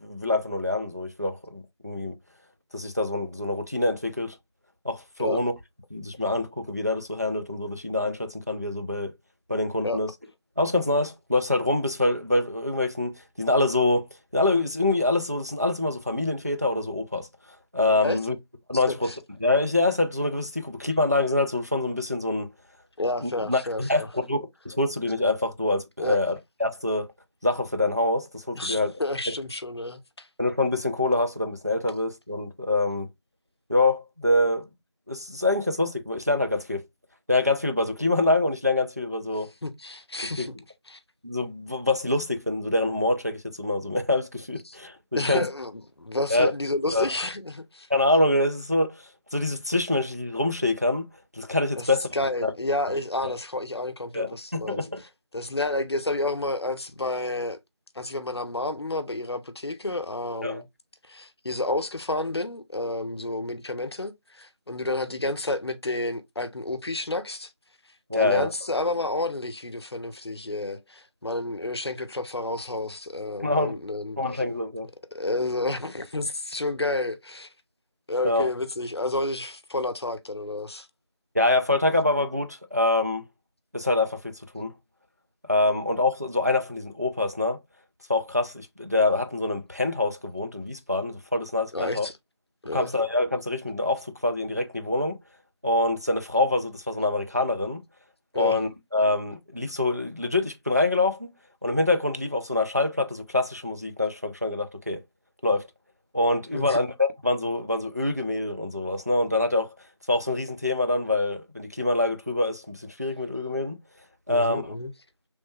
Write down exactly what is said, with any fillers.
will einfach nur lernen so. Ich will auch irgendwie, dass sich da so 'n so 'ne Routine entwickelt, auch für Ja. Ono, dass ich mir angucke, wie der das so handelt und so, dass ich ihn da einschätzen kann, wie er so bei bei den Kunden Ja. ist. Aber ist ganz nice. Läufst halt rum, bist bei bei irgendwelchen die sind alle so sind alle ist irgendwie alles so das sind alles immer so Familienväter oder so Opas. Ähm, Echt? so neunzig Prozent. Ja, ich ja, ist halt so 'ne gewisse Zielgruppe. Klimaanlagen sind halt so schon so 'n bisschen so 'n Ja, 'n fair, fair, fair. Produkt. Das holst du dir nicht einfach so als, Ja. äh, erste Sache für dein Haus. Das holst du dir halt Ja, stimmt schon, ja. wenn du schon 'n bisschen Kohle hast oder 'n bisschen älter bist und, ähm, ja, der es ist eigentlich ganz lustig, weil ich lerne halt ganz viel. Ich lerne ganz viel über so Klimaanlagen und ich lerne ganz viel über so so w was die lustig finden, so deren Humor checke ich jetzt immer so mehr, habe ich das Gefühl. Ich kann jetzt Was ja, finden die so äh, lustig? keine Ahnung, das ist so so dieses Zwischenmenschliche Rumschäkern, das kann ich jetzt Das besser ist geil. Ja, ich ahne das, ich ahne komplett, Ja. was du meinst. Das lerne das habe ich auch immer, als bei als ich bei meiner Mom immer bei ihrer Apotheke, Ja. ähm, hier so ausgefahren bin, ähm, so Medikamente, und du dann halt die ganze Zeit mit den alten Opis schnackst, da Ja, ja. lernst du aber mal ordentlich, wie du vernünftig, äh, mal 'n, äh, Schenkelklopfer raushaust, ähm, Genau. und 'nen also, das ist schon geil. Ja, okay, Ja. witzig. Also heute voller Tag dann, oder was? Ja, ja, voller Tag, aber war gut. Ähm, ist halt einfach viel zu tun. Ähm, und auch so so einer von diesen Opas, ne? Das war auch krass. Ich der hat in so 'nem Penthouse gewohnt in Wiesbaden, so voll das nice Ah, Penthouse. echt? Du Ja. kamst da ja, kamst da richtig mit 'nem Aufzug quasi in direkt in die Wohnung und seine Frau war so das war so 'ne Amerikanerin Ja. und, ähm, lief so legit ich bin reingelaufen und im Hintergrund lief auf so 'ner Schallplatte so klassische Musik. Da habe ich schon schon gedacht: „Okay, läuft.“ Und überall an den Wänden waren so waren so Ölgemälde und so was, ne? Und dann hat er auch das war auch so 'n Riesenthema dann, weil wenn die Klimaanlage drüber ist, 'n bisschen schwierig mit Ölgemälden. Mhm, Ähm, mhm.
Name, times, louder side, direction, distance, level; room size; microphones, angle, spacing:
voice 1, 0.0-2.2 2.7-4.4 4.8-5.5 5.9-9.1 9.5-10.1 10.6-14.1 14.3-17.3 17.7-18.3 18.7-19.1 19.4-22.5 23.2-27.1 27.4-28.9 30.4-33.1 33.7-34.7 35.1-36.8 37.3-39.5 40.4-40.5 41.2-45.5 46.3-46.5 46.9-47.1 47.9-49.0 49.3-51.1 51.3-52.1 52.4-52.5 53.2-53.3 54.1-55.0 60.4-60.6 68.1-68.5 73.4-73.7 74.2-74.9 78.2-78.5 81.3-83.2 83.7-84.7 85.5-87.6 88.1-92.1 92.7-95.2 95.6-97.8 98.3-101.3 101.6-105.0 105.4-105.7 106.1-109.7 110.1-113.8 114.3-114.6, left 2 dB, 35° right, 0.4 m, -25 dB
voice 2, 23.0-24.1 26.0-26.2 28.5-30.3 39.3-40.5 40.9-41.0 44.7-44.8 45.1-45.7 46.0-47.9 51.8-54.9 55.3-57.6 57.9-60.7 61.0-67.5 68.1-74.4 75.1-77.5 78.1-80.9 91.7-92.2 92.7-92.9 98.3-98.6 106.5-106.8 114.3-114.9, left 2 dB, 60° left, 0.5 m, -30 dB
3.1 x 2.1 x 3.1 m
figure-of-eight pair, 175°, 15 cm